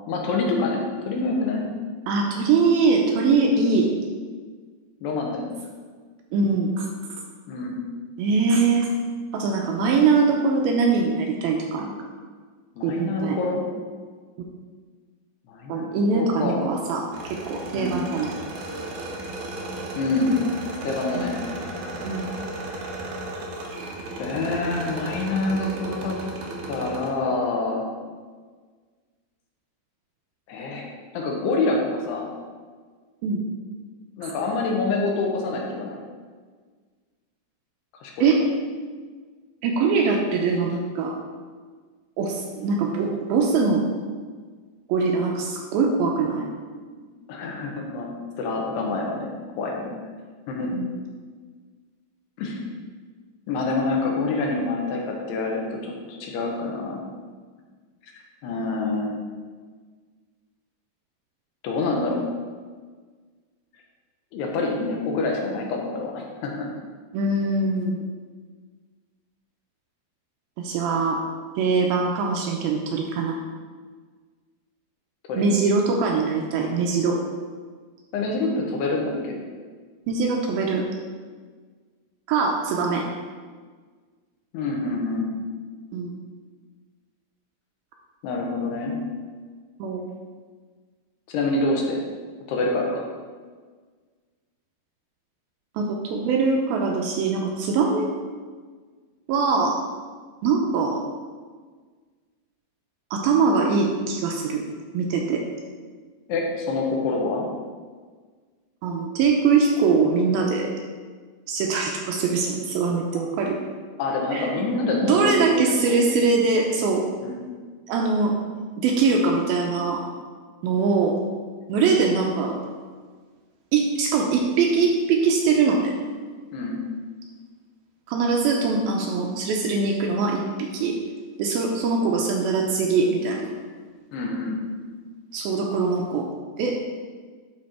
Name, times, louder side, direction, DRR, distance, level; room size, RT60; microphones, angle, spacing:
voice 1, 0.1-1.7 5.0-5.6 7.5-7.8 12.8-13.6 15.5-16.6 17.7-18.0 20.0-20.4 20.8-21.4 24.2-26.2 26.7-27.8 30.5-30.9 31.1-32.3 34.2-36.0 38.0-38.3 47.3-49.3 49.6-49.9 50.5-50.7 52.4-52.6 53.5-57.0 58.4-59.1 61.6-62.2 64.3-66.7 75.3-75.5 78.1-79.4 84.5-85.2 88.2-88.9 91.3-92.0 92.5-93.1 106.3-107.5 114.0-116.0 117.2-117.5 126.5-126.8 134.1-134.6, left 3 dB, 80° left, 0 dB, 3.2 m, -26 dB
voice 2, 2.1-3.9 6.3-6.9 8.2-8.9 9.3-11.9 12.8-13.4 15.7-18.3 21.1-21.3 22.0-22.3 33.2-33.4 34.2-34.3 38.2-38.4 39.6-41.2 42.2-43.9 44.9-46.5 50.7-50.9 67.1-68.1 70.6-71.2 71.6-73.4 75.4-77.2 80.1-80.9 82.3-83.1 85.9-86.2 89.8-90.1 95.8-98.1 99.3-99.8 100.4-101.0 103.1-104.6 104.9-105.4 108.8-110.7 111.5-113.6 114.3-114.5 115.0-117.1 117.9-118.3 118.8-120.1 120.6-121.2 121.7-122.6 123.7-125.9 128.1-131.0 131.4-133.5 135.3-136.3 136.6-136.8, right 4 dB, 80° right, 1 dB, 2.3 m, -22 dB
sound 1, 17.1-27.1, right 1 dB, 65° right, 2.0 m, -34 dB
11.5 x 4.3 x 4.4 m, 1.5 s
omnidirectional pair, 4.7 m